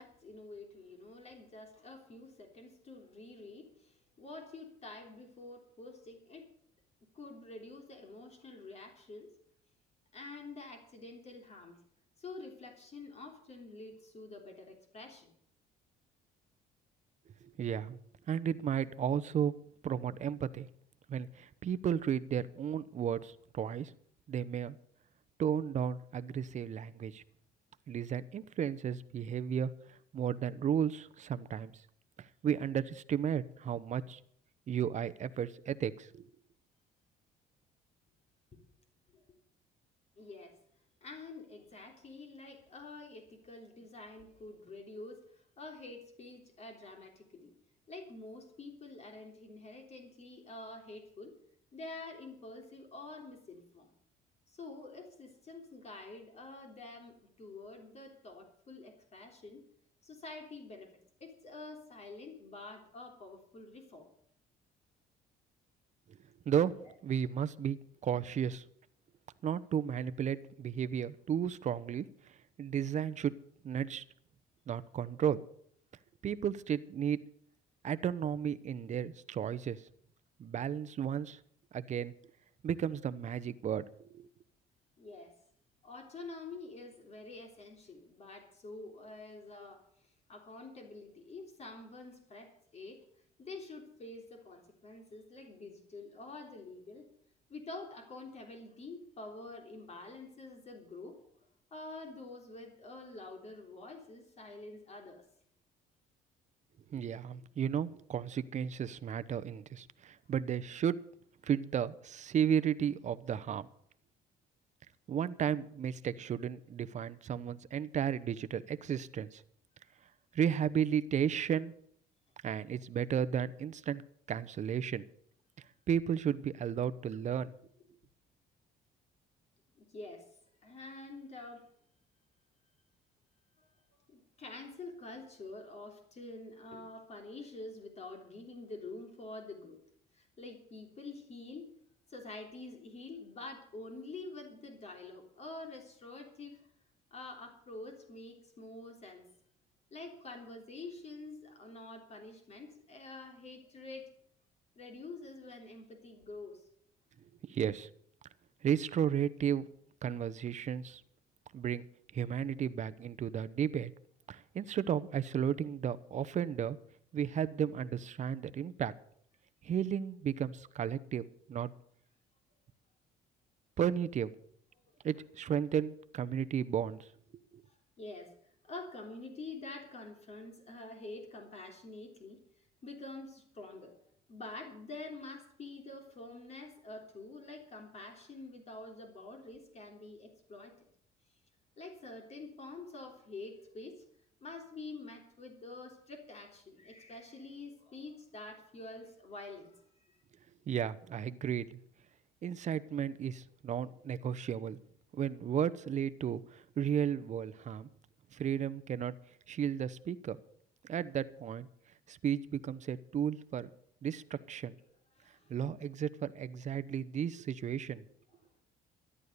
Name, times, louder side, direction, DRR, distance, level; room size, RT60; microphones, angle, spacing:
voice 1, 0.0-6.5 7.1-9.3 10.1-11.8 12.2-15.3 39.1-39.2 40.2-40.6 41.0-47.5 47.9-51.3 51.7-53.9 54.5-59.6 60.0-64.1 66.8-66.9 85.0-85.3 85.8-89.9 90.3-93.0 93.4-97.1 97.5-101.2 101.7-105.2 129.7-130.3 130.6-131.7 133.6-139.8 140.1-141.7 142.1-146.7 147.1-149.3 149.9-154.1 154.7-156.6 177.7-178.3 178.6-182.4 182.8-183.9 184.3-190.9 191.8-194.0 194.4-199.8 200.1-200.2 215.2-215.6, left 2 dB, 40° left, 3 dB, 3.4 m, -47 dB
voice 2, 17.4-18.0 18.3-19.5 19.8-20.7 21.1-23.9 24.3-24.8 25.4-27.2 27.9-31.8 32.2-34.2 34.7-36.2 66.5-66.7 67.0-67.8 68.0-68.6 69.4-72.1 72.6-73.3 73.6-74.0 74.7-75.4 76.2-77.2 77.8-79.8 80.4-81.4 81.7-82.1 82.6-84.3 106.9-111.0 111.4-113.7 115.1-119.4 120.3-121.7 122.4-124.0 124.3-125.0 125.9-127.5 157.4-157.9 158.6-159.7 160.0-161.0 161.5-161.9 162.1-163.9 164.3-166.8 167.1-168.9 169.6-171.7 173.8-174.3 175.0-177.1 177.5-177.6 200.7-201.8 202.4-204.8 205.1-207.9 208.3-209.1 209.5-210.4 210.8-211.7 212.1-213.7 214.0-214.7 215.5-218.1, right 8 dB, 45° right, 14 dB, 0.9 m, -34 dB
13.5 x 11.0 x 6.7 m, 0.66 s
cardioid pair, 110°, 17 cm